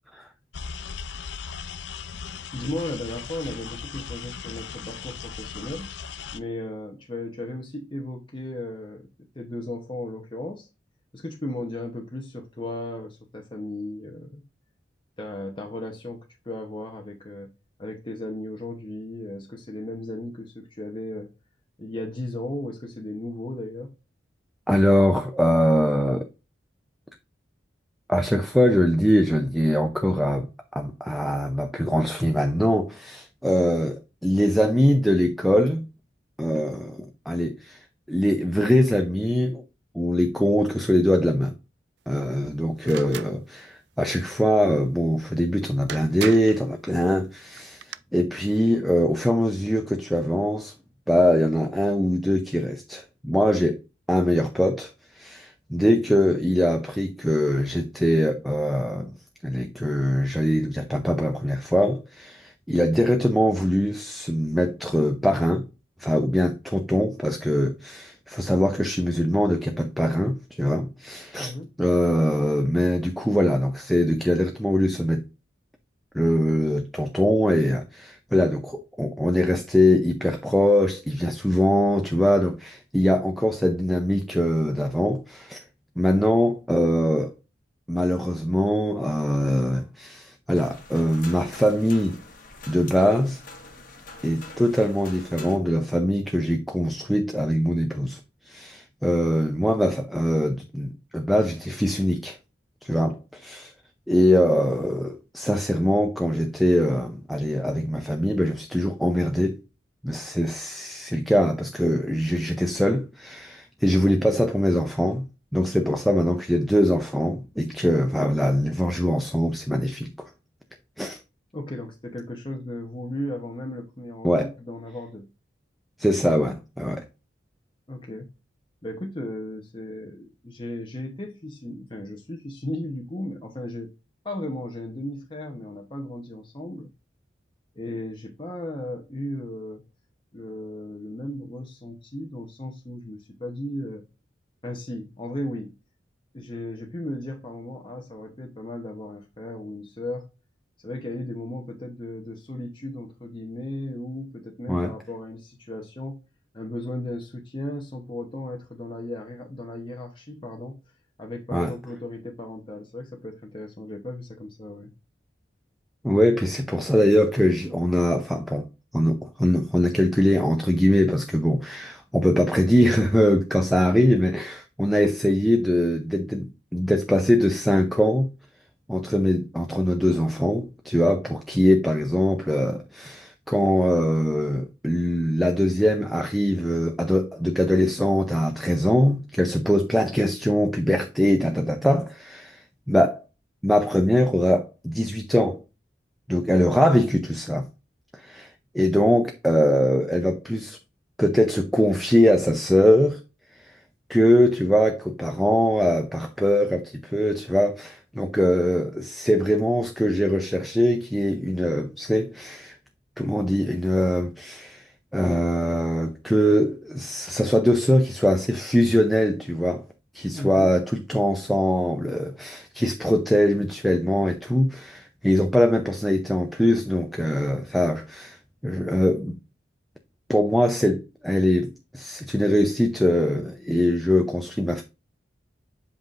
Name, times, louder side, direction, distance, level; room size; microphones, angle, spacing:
sound 1, 0.5-6.4, left 6 dB, 70° left, 0.6 m, -37 dB
voice 1, 2.5-5.9 6.3-9.1 9.3-10.7 11.1-14.4 15.2-17.5 17.8-21.3 21.8-23.9 71.4-71.7 121.5-125.3 127.9-128.3 128.8-133.9 134.2-136.9 137.8-139.8 140.3-144.0 144.6-145.7 146.3-150.3 150.8-156.2 156.5-160.8 161.2-164.9 166.3-166.4 220.3-220.7, left 1 dB, 25° left, 0.9 m, -35 dB
voice 2, 24.7-26.3 28.1-35.8 36.4-37.8 38.1-39.6 39.9-41.5 42.1-50.7 51.1-53.8 54.1-59.1 59.4-65.6 66.0-75.2 76.1-85.6 86.0-87.3 87.9-92.2 92.7-93.4 94.2-98.2 98.5-102.4 102.8-103.7 104.1-109.6 110.0-115.2 115.5-120.3 121.0-121.2 124.2-124.5 126.0-127.0 154.7-154.9 161.5-161.7 166.0-168.7 168.9-178.3 178.9-193.2 193.6-195.6 196.3-197.7 198.1-200.8 201.2-203.2 203.6-203.7 204.1-212.8 213.2-219.8 220.1-228.4 228.6-229.4 230.3-234.8, equal, ahead, 0.5 m, -22 dB
sound 2, 42.8-43.3 45.4-45.5 45.9-46.6 47.6-48.0, right 9 dB, 60° right, 0.4 m, -34 dB
sound 3, 90.5-95.6, left 3 dB, 45° left, 1.4 m, -44 dB
7.8 x 5.6 x 2.5 m
head